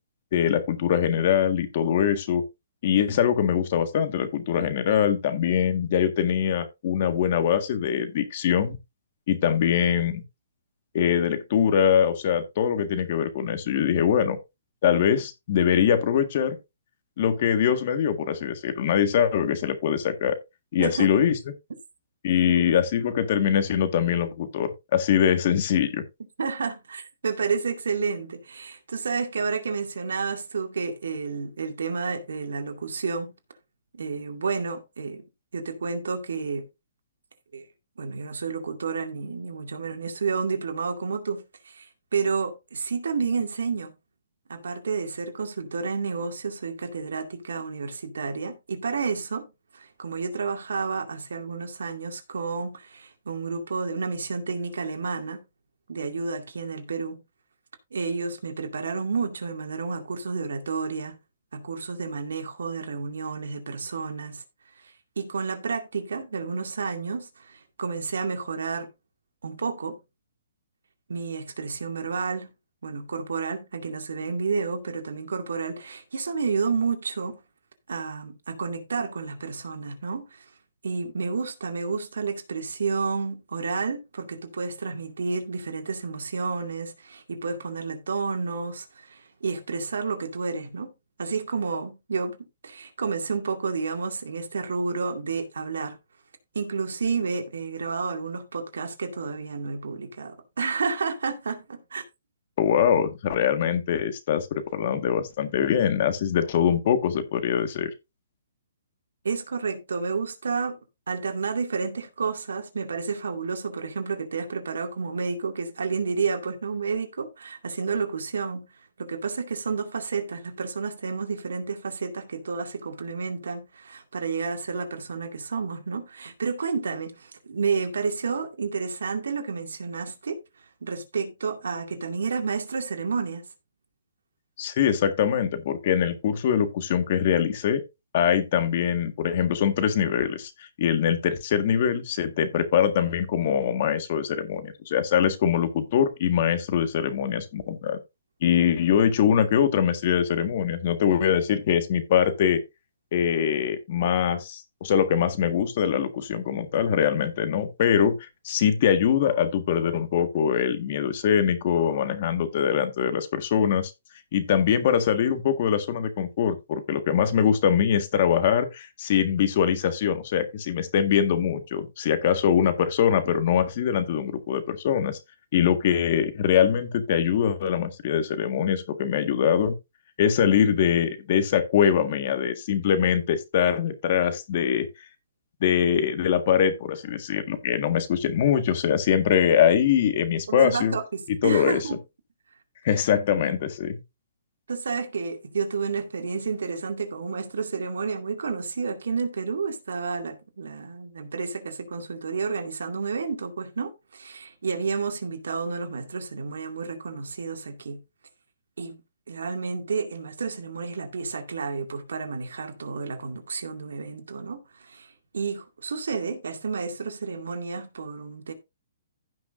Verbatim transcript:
de la cultura general y todo eso. Y es algo que me gusta bastante, la cultura general. También ya yo tenía una buena base de dicción y también eh, de lectura, o sea, todo lo que tiene que ver con eso. Yo dije, bueno, tal vez debería aprovechar lo que Dios me dio, por así decirlo. Nadie sabe qué se le puede sacar. Y así lo hice. Y así fue que terminé siendo también locutor. Así de sencillo. Me parece excelente. Tú sabes que ahora que mencionabas tú que el, el tema de, de la locución, eh, bueno, eh, yo te cuento que, eh, bueno, yo no soy locutora ni, ni mucho menos, ni he estudiado un diplomado como tú, pero sí también enseño. Aparte de ser consultora en negocios, soy catedrática universitaria y para eso, como yo trabajaba hace algunos años con un grupo de una misión técnica alemana de ayuda aquí en el Perú, ellos me prepararon mucho, me mandaron a cursos de oratoria, a cursos de manejo de reuniones, de personas. Y con la práctica de algunos años comencé a mejorar un poco mi expresión verbal, bueno, corporal, aquí no se ve en video, pero también corporal. Y eso me ayudó mucho a, a conectar con las personas, ¿no? Y me gusta, me gusta la expresión oral porque tú puedes transmitir diferentes emociones y puedes ponerle tonos y expresar lo que tú eres, ¿no? Así es como yo comencé un poco, digamos, en este rubro de hablar. Inclusive he grabado algunos podcasts que todavía no he publicado. Wow, realmente estás preparándote bastante bien. Haces de todo un poco, se podría decir. Es correcto, me gusta alternar diferentes cosas, me parece fabuloso, por ejemplo, que te hayas preparado como médico, que es- alguien diría, pues no, un médico haciendo locución. Lo que pasa es que son dos facetas, las personas tenemos diferentes facetas que todas se complementan para llegar a ser la persona que somos, ¿no? Pero cuéntame, me pareció interesante lo que mencionaste respecto a que también eras maestro de ceremonias. Sí, exactamente, porque en el curso de locución que realicé hay también, por ejemplo, son tres niveles y en el tercer nivel se te prepara también como maestro de ceremonias, o sea, sales como locutor y maestro de ceremonias como tal. Y yo he hecho una que otra maestría de ceremonias, no te voy a decir que es mi parte eh, más, o sea, lo que más me gusta de la locución como tal, realmente no, pero sí te ayuda a tú perder un poco el miedo escénico, manejándote delante de las personas. Y también para salir un poco de la zona de confort, porque lo que más me gusta a mí es trabajar sin visualización, o sea, que si me estén viendo mucho, si acaso una persona, pero no así delante de un grupo de personas. Y lo que realmente te ayuda de la maestría de ceremonias, lo que me ha ayudado, es salir de, de esa cueva mía, de simplemente estar detrás de de, de la pared, por así decirlo, que no me escuchen mucho, o sea, siempre ahí en mi Como el back espacio office. y todo eso. Exactamente, sí. Tú sabes que yo tuve una experiencia interesante con un maestro de ceremonia muy conocido aquí en el Perú. Estaba la, la- la empresa que hace consultoría organizando un evento, pues, ¿no? Y habíamos invitado a uno de los maestros de ceremonia muy reconocidos aquí. Y realmente el maestro de ceremonia es la pieza clave, pues, para manejar toda la conducción de un evento, ¿no? Y sucede que a este maestro de ceremonias, por un tema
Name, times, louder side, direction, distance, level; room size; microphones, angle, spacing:
voice 1, 0.3-2.4 2.8-8.8 9.3-10.2 10.9-14.4 14.8-16.6 17.2-20.4 20.7-21.3 22.2-26.0 102.6-107.9 134.6-137.8 138.1-148.0 148.4-152.6 153.1-163.9 164.3-175.2 175.5-179.7 180.2-184.9 185.6-191.0 191.4-191.8 192.8-194.0, left 8 dB, 40° left, 1.7 m, -23 dB
voice 2, 20.8-21.2 26.4-33.3 33.9-35.2 35.5-36.6 37.5-37.7 38.0-43.9 44.5-49.5 49.7-55.4 55.9-57.2 57.9-61.2 61.5-64.4 64.8-68.9 69.4-70.0 71.1-72.5 72.8-77.4 77.9-80.5 80.8-90.9 91.2-92.4 92.6-96.0 96.5-102.0 109.2-110.8 111.1-118.7 119.0-133.5 190.5-192.0 194.7-208.0 208.8-209.0 209.3-218.5, right 5 dB, 90° right, 2.3 m, -30 dB
16.0 x 5.9 x 2.6 m
hypercardioid pair, 165°, 0 cm